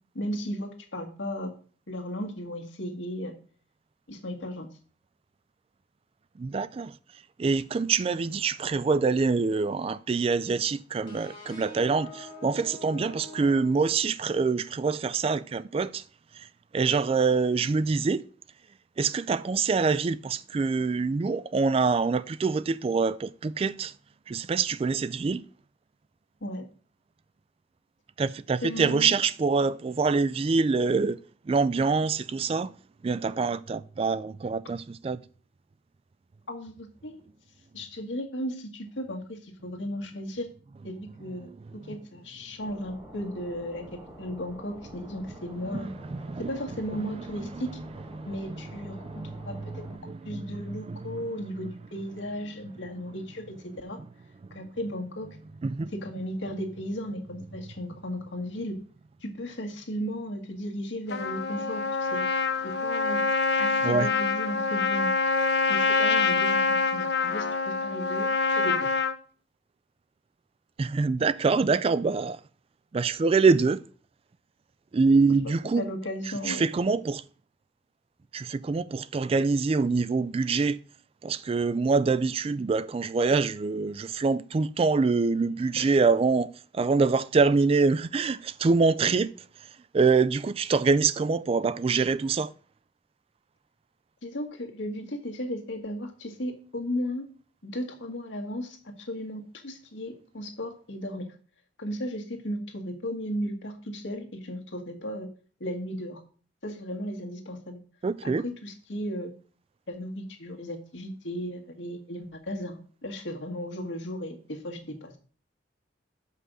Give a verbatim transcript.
Même s'ils voient que tu parles pas leur langue, ils vont essayer. euh, Ils sont hyper gentils. D'accord. Et comme tu m'avais dit, tu prévois d'aller euh, à un pays asiatique comme, euh, comme la Thaïlande. Bah, en fait, ça tombe bien parce que moi aussi, je, pré- euh, je prévois de faire ça avec un pote. Et genre, euh, je me disais, est-ce que tu as pensé à la ville? Parce que nous, on a, on a plutôt voté pour, euh, pour Phuket. Je sais pas si tu connais cette ville. Ouais. T'as fait, t'as fait tes Euh, recherches pour, euh, pour voir les villes, euh, l'ambiance et tout ça? Ou bien t'as pas, t'as pas encore atteint ce stade? En vrai, je te dirais quand même si tu peux, bon, après, s'il faut vraiment choisir, t'as vu que Phuket, ça change un peu de la capitale Bangkok, c'est disons que c'est moins, c'est pas forcément moins touristique, mais tu rencontreras peut-être beaucoup plus de locaux au niveau du paysage, de la nourriture, et cetera. Qu'après, Bangkok, Mhm. c'est quand même hyper dépaysant, mais comme ça reste une grande, grande ville, tu peux facilement euh, te diriger vers le confort, tu sais. C'est pas assez Ouais. dépaysé, entre guillemets. Mais c'est quand même les deux importants. En vrai, si tu peux faire les deux, fais les deux. D'accord, d'accord, bah, bah je ferai les deux. Et du Si t'as coup, tu, tu fais l'occasion. comment pour, tu fais comment pour t'organiser au niveau budget? Parce que moi, d'habitude, bah, quand je voyage, je, je flambe tout le temps le, le budget avant, avant d'avoir terminé tout mon trip. Euh, du coup, tu t'organises comment pour, bah, pour gérer tout ça? Disons que le budget, déjà, j'essaie d'avoir, tu sais, au moins deux trois mois à l'avance, absolument tout ce qui est transport et dormir. Comme ça, je sais que je ne me retrouverai pas au milieu de nulle part toute seule et que je ne me retrouverai pas euh, la nuit dehors. Ça, c'est vraiment les indispensables. Ok. Après, tout ce qui est euh, la nourriture, les activités, euh, les, les magasins, là, je fais vraiment au jour le jour et des fois, je dépasse.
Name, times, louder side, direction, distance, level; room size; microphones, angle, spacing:
voice 1, 0.2-1.5 1.9-3.3 4.1-4.7 26.4-26.7 28.6-29.1 36.5-37.1 37.7-40.5 40.8-41.5 41.9-45.9 46.4-47.7 48.3-49.0 49.5-49.6 50.0-53.4 53.8-54.0 54.5-55.3 55.9-58.7 59.2-62.2 62.6-63.2 63.6-65.1 65.7-66.6 66.9-68.8 75.4-76.6 85.8-85.9 94.2-97.3 97.6-101.3 101.8-105.3 105.6-106.2 106.6-107.8 108.2-109.3 109.9-115.2, equal, 85° left, 1.7 m, -35 dB
voice 2, 6.4-6.9 7.4-16.0 16.7-18.2 19.0-23.9 24.3-25.4 28.2-31.2 31.5-32.7 33.0-35.2 45.6-46.5 47.0-47.7 48.2-48.3 49.0-49.3 49.7-51.2 54.5-54.7 55.6-55.9 63.8-64.1 70.8-72.4 72.9-73.8 74.9-75.9 76.5-77.2 78.3-80.8 81.2-89.3 89.9-92.5 108.0-108.4, right 4 dB, 30° right, 0.3 m, -25 dB
sound 1, 11.1-14.6, left 2 dB, 30° left, 3.5 m, -46 dB
sound 2, 42.6-50.0, right 1 dB, 10° right, 1.9 m, -47 dB
Trumpet, 61.1-69.1, left 4 dB, 65° left, 0.8 m, -25 dB
6.6 x 5.6 x 6.2 m
head